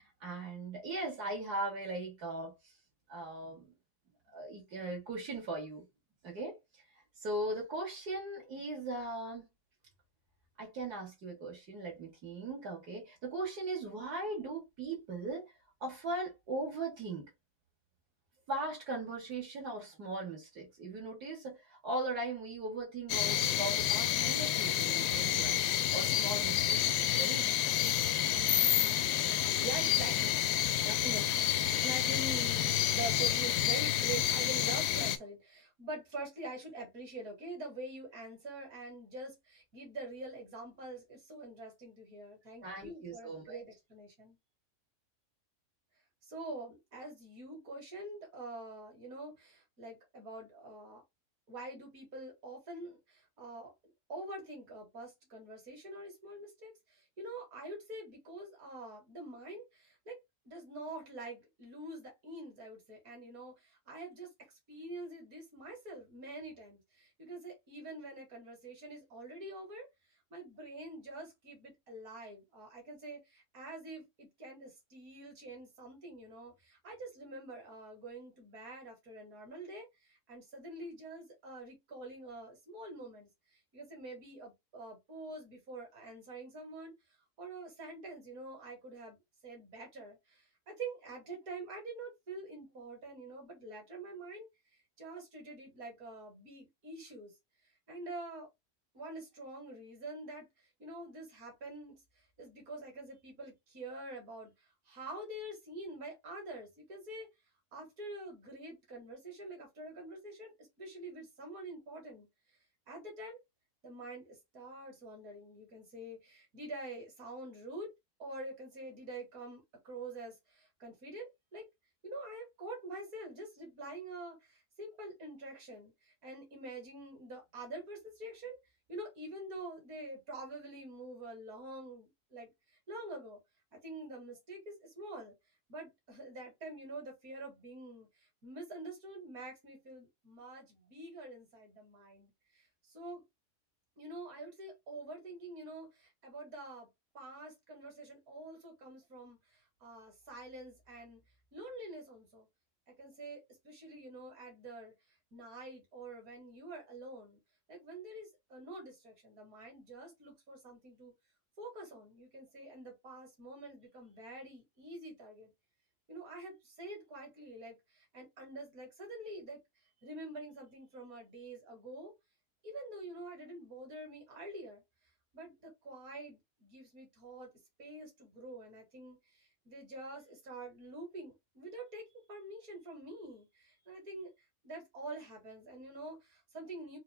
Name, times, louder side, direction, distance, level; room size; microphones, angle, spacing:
voice 1, 0.0-2.7 3.1-3.7 4.3-5.8 6.2-6.6 7.2-9.5 10.6-15.5 15.8-17.3 18.5-25.6 25.9-26.8 27.1-27.5 42.6-43.6, right 2 dB, 80° right, 2.2 m, -39 dB
sound 1, 23.1-35.2, left 11 dB, 90° left, 1.1 m, -29 dB
voice 2, 29.6-30.4 30.8-44.4 46.2-51.0 51.5-53.7 54.1-60.2 60.4-64.3 64.7-69.9 70.3-83.3 83.7-86.9 87.4-89.2 89.4-94.5 95.0-97.3 97.9-98.5 98.9-102.0 102.4-104.5 104.9-107.3 107.7-112.3 112.9-113.4 113.8-117.9 118.2-121.7 122.0-128.6 128.9-132.5 132.9-133.4 133.7-135.3 135.7-143.2 144.0-146.9 147.1-151.2 151.5-152.5 153.0-153.4 153.6-154.9 155.3-157.4 157.7-161.1 161.6-165.5 166.1-169.6 170.0-172.1 172.6-174.8 175.3-177.5 177.8-182.0 182.3-184.3 184.6-187.0, right 2 dB, 65° right, 2.2 m, -46 dB
4.2 x 2.6 x 3.4 m
omnidirectional pair, 1.7 m